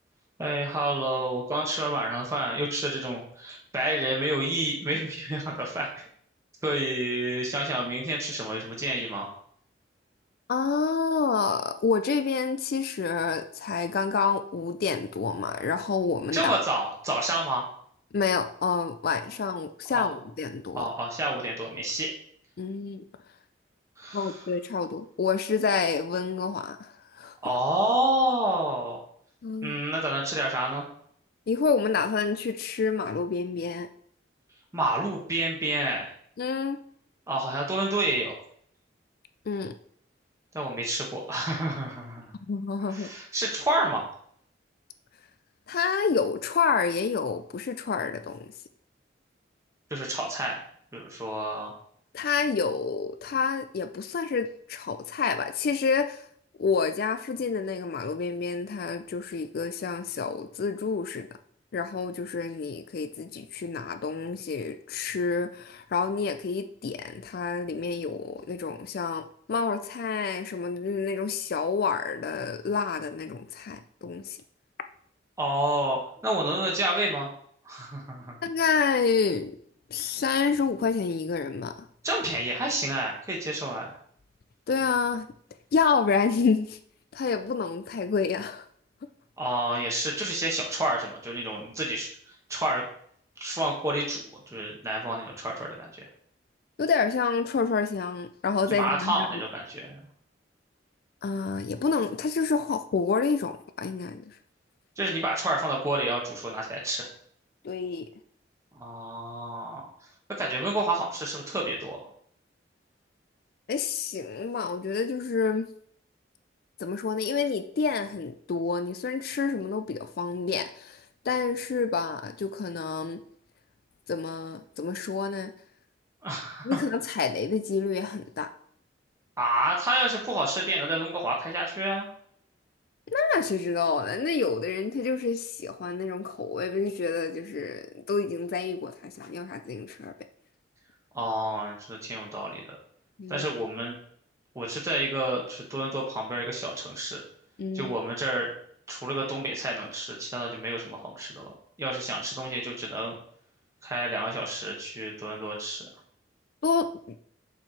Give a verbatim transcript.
哎，Hello，我刚吃了晚上饭，又吃了这种白人没有意义、没有营养的饭，所以想想明天吃什么，有什么建议吗？啊，我这边其实才刚刚五点多嘛，然后我们这么打早，早上吗？没有，呃，晚上下午五哦，点多，哦哦，下午五点多，没戏。嗯，哦，对，差不多。我是在温哥华，哦，嗯，嗯，那打算吃点啥呢？一会儿我们打算去吃马路边边，马路边边，哎，嗯哦，好像多伦多也有，嗯，但我没吃过。是串儿吗？它有串儿，也有不是串儿的东西。就是炒菜，比如说，它有，它也不算是炒菜吧。其实我家附近的那个马路边边，它就是一个像小自助似的，然后就是你可以自己去拿东西吃，然后你也可以点，它里面有那种像冒菜什么的，就是那种小碗儿的辣的那种菜东西，哦，那我能问个价位吗？大概三十五块钱一个人吧。这么便宜，还行哎，可以接受哎。对啊，要不然它也不能太贵呀。哦，也是，就是一些小串儿是吧？就是那种自己是串儿放锅里煮，就是南方那种串儿串儿的感觉，有点像串串香，然后就再加麻辣烫那种上，感觉。嗯、也不能，它就是火火锅的一种吧，应该就是。就是你把串儿放到锅里，然后煮熟拿起来吃。对，哦，我感觉温哥华好吃是不是特别多？还行吧，我觉得就是怎么说呢？因为你店很多，你虽然吃什么都比较方便，但是吧，就可能怎么怎么说呢？你可能踩雷的几率也很大。啊，他要是不好吃，店能在温哥华开下去啊？那谁知道呢？那有的人他就是喜欢那种口味，就觉得就是都已经在异国他乡，要啥自行车呗。哦，说的挺有道理的。但嗯是我们，我是在一个是多伦多旁边儿一个小城市，就我嗯，们这儿除了个东北菜能吃，其他的就没有什么好吃的了。要是想吃东西，就只能开两个小时去多伦多吃。多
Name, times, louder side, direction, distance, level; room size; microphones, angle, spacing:
voice 1, 0.4-5.9 6.6-9.3 16.3-17.7 19.9-20.1 20.7-22.1 24.0-24.3 27.4-29.0 29.6-30.8 34.7-36.1 37.3-38.3 40.5-42.3 42.9-44.1 49.9-50.6 50.9-51.7 75.4-77.3 77.6-78.4 82.0-84.0 89.4-92.1 92.5-92.8 93.4-94.2 94.5-95.9 98.7-100.0 105.0-107.1 108.7-109.9 110.4-112.0 126.2-126.8 129.4-132.1 141.1-142.6 143.3-143.9 144.5-147.2 147.7-148.5 148.9-151.5 151.8-153.1 153.8-155.9, right 1 dB, 15° right, 1.6 m, -29 dB
voice 2, 10.5-16.5 18.1-20.9 22.6-23.0 24.1-27.4 29.4-29.8 31.5-33.9 36.4-36.8 39.5-39.7 42.5-43.1 45.7-48.5 52.1-56.3 56.6-61.3 61.7-74.4 78.4-79.5 79.9-81.8 84.7-85.3 85.7-86.8 87.1-88.7 89.0-89.1 96.8-99.4 101.2-104.4 107.6-108.1 113.7-115.7 116.8-123.2 124.1-125.5 126.6-128.5 133.1-140.3 143.2-143.5 147.6-148.0 156.6-157.2, left 5 dB, 55° left, 0.4 m, -28 dB
7.0 x 5.4 x 3.2 m
head